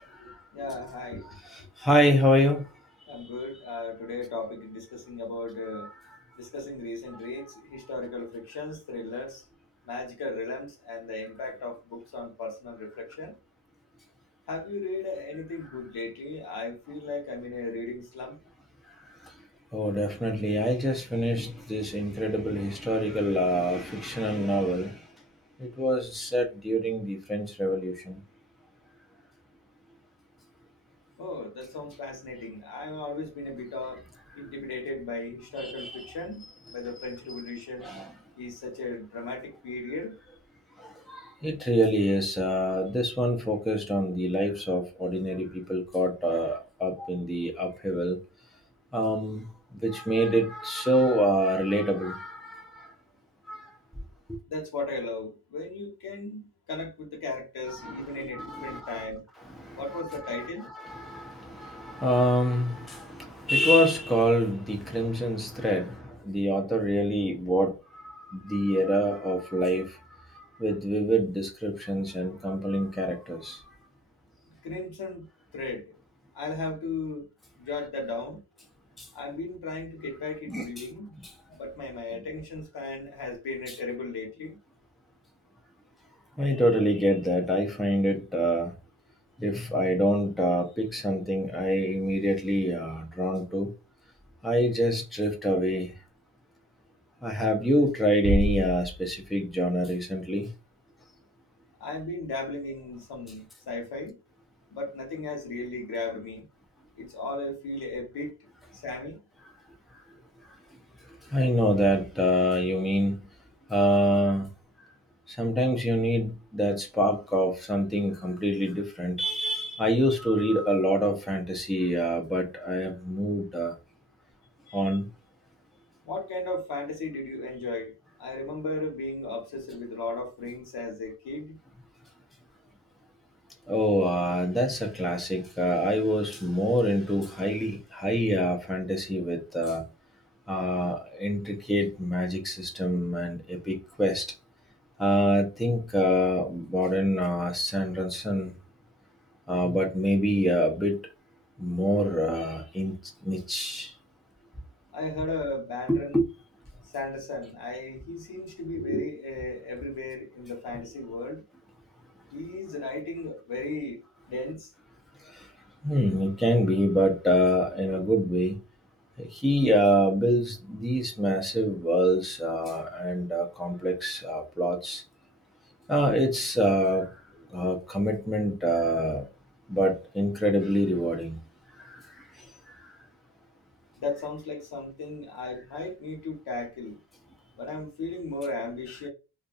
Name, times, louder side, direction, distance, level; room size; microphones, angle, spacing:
voice 1, 0.2-1.3 3.1-5.9 6.4-9.4 9.9-13.3 14.5-18.4 31.2-34.0 34.3-37.9 38.4-40.2 54.5-59.2 59.8-60.7 74.6-75.2 75.5-75.9 76.3-77.3 77.6-78.4 79.1-81.1 81.5-84.6 101.8-104.2 104.7-106.4 106.9-108.3 108.7-109.2 124.7-125.0 126.0-127.9 128.2-131.6 154.9-156.2 156.8-161.4 162.3-164.7 184.0-187.0 187.6-189.1, left 2 dB, 70° left, 1.1 m, -35 dB
voice 2, 1.8-2.6 5.8-5.9 19.7-24.9 25.6-28.2 35.6-35.9 37.8-38.1 41.1-48.2 48.9-49.4 49.8-52.8 53.5-53.6 57.8-58.0 58.4-59.1 59.9-60.0 60.8-65.9 66.2-67.7 68.3-69.8 70.6-73.6 80.5-80.7 82.1-82.2 83.7-83.8 86.4-88.7 89.4-93.7 94.4-95.9 97.2-100.5 111.3-113.1 113.7-114.5 115.4-123.7 124.7-125.0 133.7-139.8 140.5-144.2 145.0-148.5 149.5-151.0 151.6-152.9 153.2-153.9 155.9-156.2 165.8-168.5 169.2-175.0 175.9-177.1 177.5-179.2 179.7-181.4, equal, ahead, 0.7 m, -26 dB
Bass drum, 98.2-99.7, right 2 dB, 35° right, 0.5 m, -29 dB
2.6 x 2.6 x 2.4 m
cardioid pair, 90°, 40 cm